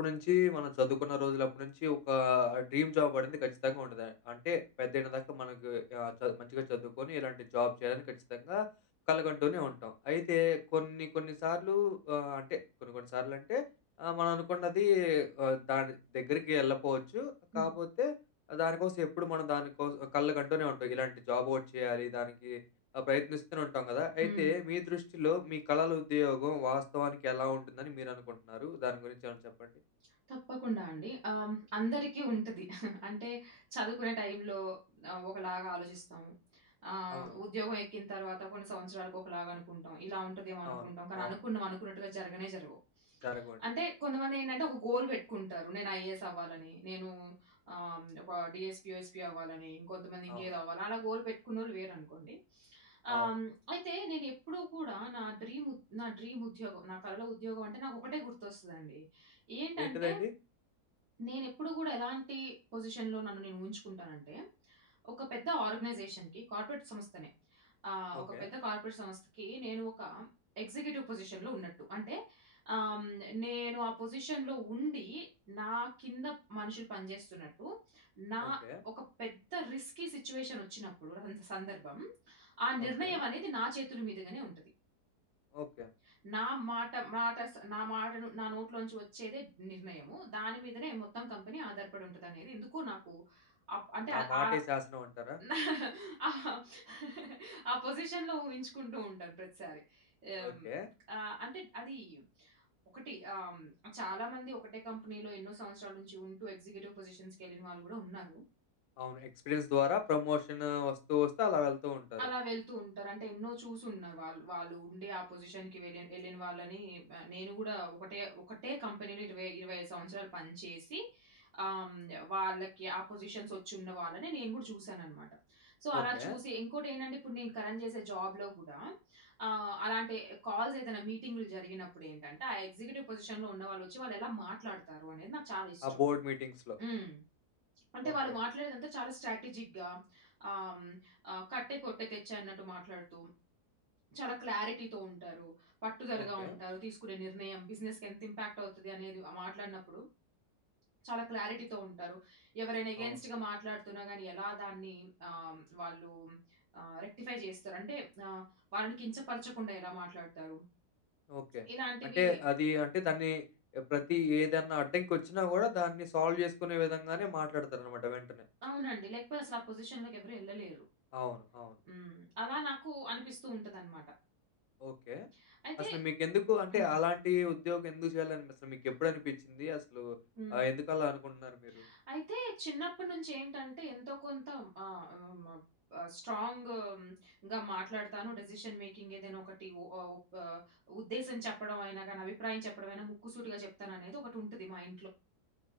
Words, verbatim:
నుంచి మనం చదువుకున్న రోజులప్పటి నుంచి ఒక డ్రీమ్ జాబ్ అనేది ఖచ్చితంగా ఉంటది. అంటే పెద్దయిన దాకా మనకు ఆహ్, చ మంచిగా చదువుకొని ఇలాంటి జాబ్ చేయాలని ఖచ్చితంగా కలగంటూనే ఉంటాం. అయితే కొన్ని కొన్ని సార్లు ఆహ్, అంటే కొన్ని కొన్ని సార్లంటే ఆహ్, మనం అనుకున్నది ఆహ్, దాని దగ్గరికి ఎళ్ళకపోవచ్చు. హ్మ్. కాపోతే దానికోసం ఎప్పుడు మనం దానికోసం కలగంటూనే ఉంటాం. ఇలాంటి జాబ్ ఒకటి చేయాలి. దానికి ఆహ్, ప్రయత్నిస్తూనే ఉంటాం గదా! అయితే హ్మ్. మీ దృష్టిలో మీ కలల ఉద్యోగం వాస్తవానికి ఎలా ఉంటుందని మీరనుకుంటున్నారు? దాని గురించి ఏమైనా చెప్పండి? తప్పకుండా అండి. ఆహ్, అందరికీ ఉంటది. అంటే చదువుకునే టైంలో ఆహ్, ఒకలాగా ఆలోచిస్తాము. ఆహ్, అవును. ఉద్యోగం ఎక్కిన తర్వాత కొన్ని సంవత్సరాలకు ఒకలాగా అనుకుంటాం. ఇలా ఉంటదేమో అవును. అనుకుంటాం. కానీ అవును. అనుకున్నవి అనుకున్నట్టుగా జరగనే జరగవు. జరగవండి. అంటే కొంతమందేంటంటే ఒక గోల్ పెట్టుకుంటారు. నేను ఐఏఎస్ అవ్వాలని, నేను ఆహ్, ఒక డీఎస్పీ, ఓఎస్పీ అవ్వాలని, ఇంకొంతమంది అవును. ఇంకేదో అవ్వాలి. అలా గోల్ పెట్టుకున్నోళ్ళు వేరనుకోండి. అవును. ఆహ్, అయితే నేనెప్పుడూ కూడా నా డ్రీమ్ ఉద్ నా డ్రీమ్ ఉద్యోగం, నా కలలో ఉద్యోగం అంటే నాకొకటే గుర్తొస్తదండి. ఏంటంటే ఏంటిదండి? నేనెప్పుడు గూడా ఎలాంటి పొజిషన్‌లో నన్ను నేను ఊహించుకుంటానంటే, ఒక పెద్ద ఆర్గనైజేషన్‌కి కార్పొరేట్ సంస్థనే. ఆహ్, ఒక ఓకే. పెద్ద కార్పొరేట్ సంస్థకి నేను ఒక ఎగ్జిక్యూటివ్ పొజిషన్‌లో ఉన్నట్టు. అంటే ఆహ్, నేను ఆ పొజిషన్‌లో ఉండి, నా కింద మనుషులు పనిజేస్తున్నట్టు. నా ఓకే. ఒక పెద్ద రిస్కీ సిట్యుయేషన్ ఒచ్చినప్పుడు సందర్భం, ఆ ఓకే. నిర్ణయం అనేది నా చేతుల మీదుగానే ఉంటది. ఓకే. నా మాట మాట స్ నా మాటను నా నోట్లోంచి వచ్చేదే నిర్ణయము. దాని మీదనే మొత్తం కంపెనీ ఆధారపడి ఉంటదనేది ఎందుకో నాకు అప్ అంటే ఆ మాటే ఆహ్, శాసనం అంటారా? ఆ పొజిషన్‌లో ఊహించుకుంటూ ఉంటాను ప్రతిసారి. ఆహ్, ఓకే. ఆహ్, అంటే అది ఒకటి ఆహ్, చాలామంది ఒకటే కంపెనీలో ఎన్నో సంవత్సరాల నుంచి ఉంటూ ఎగ్జిక్యూటివ్ పొజిషన్స్‌కెళ్ళిన వాళ్ళు గూడా ఉన్నారు. అవును. ఎక్స్‌పీరియన్స్ ద్వారా ప్రమోషన్ వస్తూ, వస్తూ అలా వెళ్తూ ఉంటారు. అలా వెళ్తూ ఉంటారు. అంటే ఎన్నో చూసున్నారు. వాళ్ళు వాళ్ళు ఉండే ఆ పొజిషన్‌కి వెళ్ళిన ఎళ్ళిన వాళ్ళని ఆహ్, నేను గూడా ఒకటే ఒకటే కంపెనీలో ఇరవై, ఇరవై ఐదు సంవత్సరాలు పనిచేసి ఆహ్, హ్మ్, వాళ్ళకి ఆ పొజిషన్స్ వచ్చున్న వాళ్ళని నేను గూడా చూసాననమాట. సో, అలా ఓకే. చూసి ఇంకోటేంటంటే ఇప్పుడు నేను కరెంట్ చేసే జాబ్‌లో గూడా ఆహ్, అలాంటి కాల్స్ ఏదైనా మీటింగులు జరిగినప్పుడేంటంటే, ఆ ఎగ్జిక్యూటివ్ పొజిషన్‌లో ఉన్నవాళ్ళొచ్చి వాళ్ళెలా మాట్లాడతారు అనేది నాకు చాలా ఆ ఇష్టం. బోర్డ్ మీటింగ్స్‌లో. హ్మ్. అంటే వాళ్ళు ఓకే. మాట్లాడేదంతా చాలా స్ట్రాటజిక్‌గా ఆహ్, హ్మ్, ఆహ్, కట్టే కొట్టే తెచ్చే అన్నట్టు మాట్లాడుతూ, చాలా క్లారిటీతో ఉంటారు. పట్టుదలగా ఓకే. ఉంటారు. తీసుకునే నిర్ణయం బిజినెస్‌కి ఎంత ఇంపాక్ట్ అవుతది అనేది మాట్లాడినప్పుడు చాలా క్లారిటీతో ఉంటారు. ఎవరైనా అవును. ఎగెయిన్స్ట్‌గా మాట్లాడుతున్నా గాని ఎలా దాన్ని ఆహ్, వాళ్ళు ఆహ్, రెక్టిఫై చేస్తారు. అంటే ఆహ్, వాళ్ళని కించపరచకుండా ఎలా మాట్లాడతారు. ఓకే. అంటే ఇలాంటివి అది అంటే దాన్ని ప్రతి ఏదన్నా అడ్డంకొచ్చినా గూడా దాన్ని సాల్వ్ చేసుకునే విధంగానే మాట్లాడతారనమాట వెంటనే. అవునండి. లేకపోతే అసలు ఆ పొజిషన్‌లోకి ఎవరు ఎళ్ళలేరు. అవును. అవును. హ్మ్. అలా నాకు అనిపిస్తూ ఉంటదనమాట. ఓకే. అయితే అసలు మీకెందుకు అంటే హ్మ్. అలాంటి ఉద్యోగం ఎందుకు చేయాలని అసలు మీకెప్పుడు అనిపిచ్చింది? అసలు హ్మ్. ఆహ్, ఎందుకలా అనుకుంటున్నారు మీరు? అయితే చిన్నప్పటి నుంచి ఏంటంటే ఎంతో కొంత ఆహ్, హ్మ్. ఆహ్, స్ట్రాంగ్‌గా మాట్లాడతాను. డెసిషన్ మేకింగ్ ఏదైనా ఒకటి ఓ ఆహ్, ఆహ్, ఉద్దేశం చెప్పడం అయినా గాని, అభిప్రాయం చెప్పడం అయినా ముక్కుసూటిగా చెప్తాననేది ఒకటుంటది మా ఇంట్లో.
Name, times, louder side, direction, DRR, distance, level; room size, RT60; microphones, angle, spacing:
voice 1, 0.0-8.7 9.1-13.6 14.0-18.1 18.5-22.6 22.9-29.7 37.1-37.3 40.7-40.8 41.2-41.3 43.2-43.6 50.3-50.5 53.1-53.3 59.8-60.3 68.3-68.5 78.6-78.8 85.5-85.9 94.1-95.4 100.4-100.9 109.0-112.2 126.1-126.3 135.8-136.8 146.4-146.5 153.0-153.1 161.3-161.7 162.2-163.4 163.7-168.4 171.1-171.7 174.8-175.3 175.9-180.2 180.5-181.8, left 8 dB, 70° left, 7 dB, 0.9 m, -34 dB
voice 2, 30.3-42.8 43.6-60.2 61.2-64.9 65.2-67.3 67.6-70.2 70.6-84.5 86.0-94.6 95.4-100.7 101.1-102.5 102.9-108.4 112.2-135.8 136.8-137.2 137.9-143.3 144.1-150.1 151.0-156.4 156.7-158.4 158.7-160.6 161.7-162.4 168.6-170.8 171.9-174.0 175.3-176.0 176.7-176.9 180.4-180.6 181.7-185.6 185.9-190.6 190.9-195.1, right 1 dB, 60° right, -6 dB, 1.4 m, -41 dB
3.7 x 2.3 x 2.3 m, 0.27 s
omnidirectional pair, 1.7 m